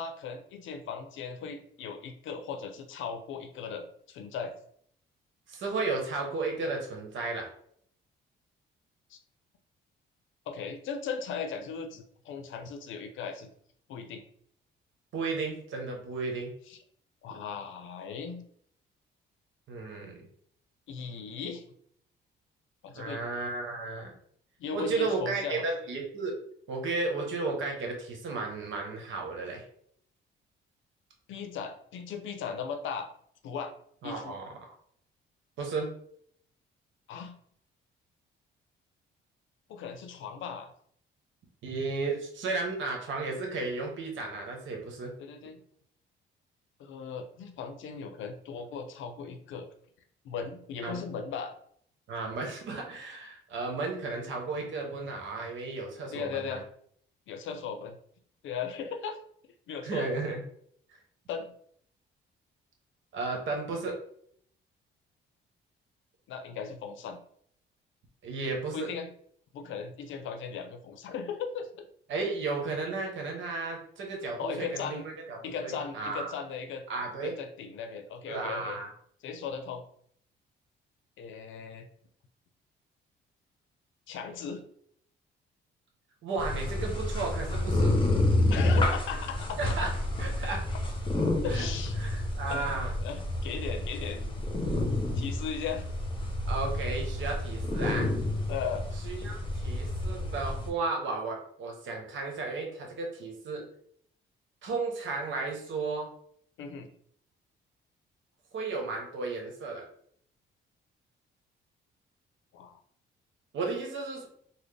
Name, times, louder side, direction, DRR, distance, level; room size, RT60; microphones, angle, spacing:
voice 1, 0.0-4.5 9.1-9.2 10.5-13.5 13.9-14.2 16.7-16.8 17.2-18.4 20.9-21.6 22.8-23.2 24.6-25.7 31.3-33.1 33.4-33.7 34.0-34.4 37.1-37.3 39.7-40.7 45.2-45.6 46.8-49.7 50.2-51.5 56.1-56.6 57.3-58.0 58.4-59.2 59.7-60.1 61.3-61.5 66.3-67.2 68.7-69.1 69.5-71.9 74.4-75.0 75.4-76.8 77.2-78.8 79.2-79.8 81.2-81.9 84.1-84.6 88.5-89.8 91.4-92.0 92.5-92.7 93.0-94.4 95.2-95.9 98.5-98.9 106.6-106.9 112.5-112.8, left 6 dB, 75° left, 7 dB, 0.6 m, -37 dB
voice 2, 5.5-7.5 15.1-16.5 19.7-20.3 22.9-24.1 24.7-26.4 26.7-29.6 34.0-34.4 35.6-35.9 41.6-45.1 50.8-51.0 52.1-56.6 59.8-60.4 63.1-64.0 68.2-68.9 72.1-76.3 76.9-77.3 78.3-78.9 86.2-87.9 89.6-89.9 90.2-90.6 91.4-91.7 92.0-92.9 96.4-98.1 99.0-103.7 104.6-106.1 108.5-109.9 113.5-114.3, right 3 dB, 75° right, 1 dB, 1.0 m, -34 dB
sound 1, 86.4-100.7, left 1 dB, 25° left, 0.8 m, -29 dB
4.0 x 2.1 x 3.3 m, 0.65 s
cardioid pair, 90°, 20 cm